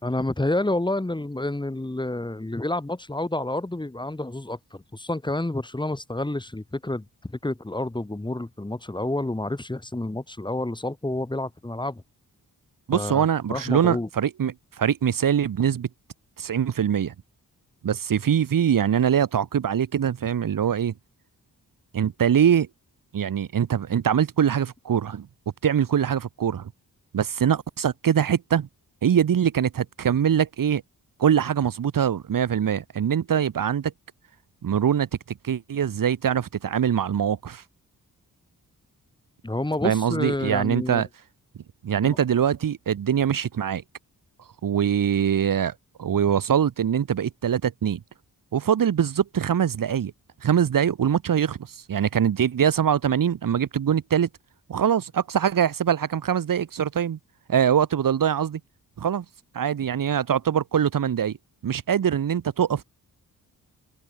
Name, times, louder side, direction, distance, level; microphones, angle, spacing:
voice 1, 0.0-12.0 12.9-14.1 39.4-41.0 42.0-42.2, left 2 dB, 15° left, 3.7 m, -29 dB
voice 2, 12.9-15.9 16.4-17.1 17.8-20.9 21.9-22.7 23.1-25.3 25.6-26.7 27.1-28.7 29.0-30.8 31.2-33.9 34.6-35.1 35.4-37.6 39.8-41.1 41.8-43.8 44.6-45.7 46.0-48.0 48.5-50.1 50.4-54.3 54.7-57.2 57.5-58.6 59.0-59.2 59.5-61.4 61.6-62.8, right 8 dB, 65° right, 1.6 m, -23 dB
wide cardioid pair, 135°, 35 cm